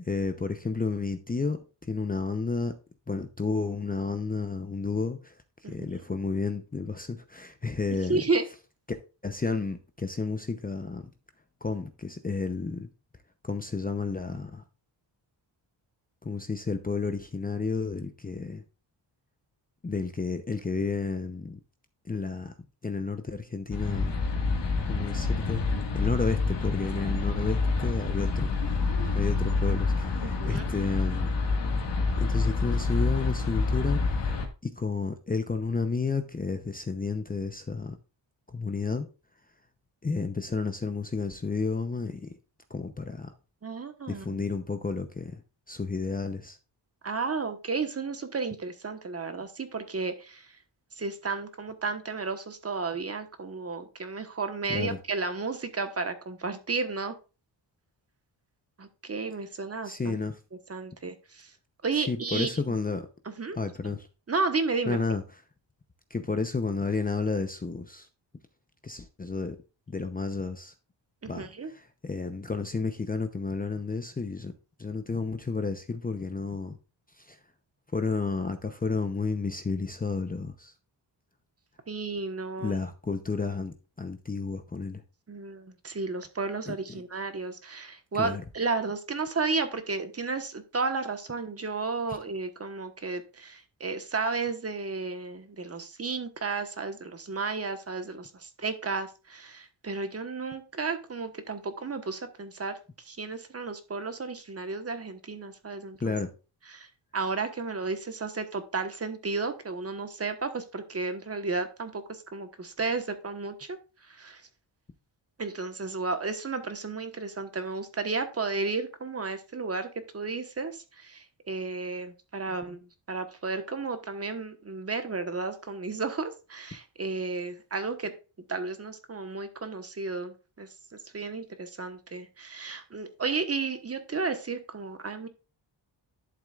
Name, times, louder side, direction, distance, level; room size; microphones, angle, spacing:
voice 1, 0.0-2.8 3.1-5.3 5.7-8.2 9.2-11.1 11.6-12.9 13.4-14.6 16.2-18.6 19.8-21.6 22.1-22.5 22.8-24.2 24.9-28.5 29.0-31.3 32.2-34.3 34.6-38.0 38.5-39.1 40.0-42.3 42.7-43.3 44.1-45.4 45.7-46.6 54.7-55.0 59.8-60.4 62.0-63.1 63.5-64.1 64.9-65.2 66.1-68.1 68.8-69.6 69.9-70.7 71.2-74.5 74.8-76.8 77.2-77.4 77.9-80.7 82.6-85.0 86.7-87.0 88.2-88.4 106.0-106.3, left 4 dB, 20° left, 0.7 m, -31 dB
voice 2, 8.1-8.4 30.2-30.6 43.6-44.4 47.0-50.5 51.0-57.1 58.8-60.2 60.7-61.5 61.8-62.5 63.4-63.6 63.8-64.0 64.3-65.0 71.2-71.7 81.9-82.8 85.3-102.8 103.0-106.2 106.7-106.9 107.1-113.8 114.1-114.4 115.4-119.9 120.1-122.8 123.1-128.1 128.5-135.3, right 4 dB, 30° right, 1.2 m, -33 dB
sound 1, 23.7-34.5, left 3 dB, 65° left, 1.9 m, -27 dB
11.5 x 7.3 x 2.4 m
wide cardioid pair, 140°, 45 cm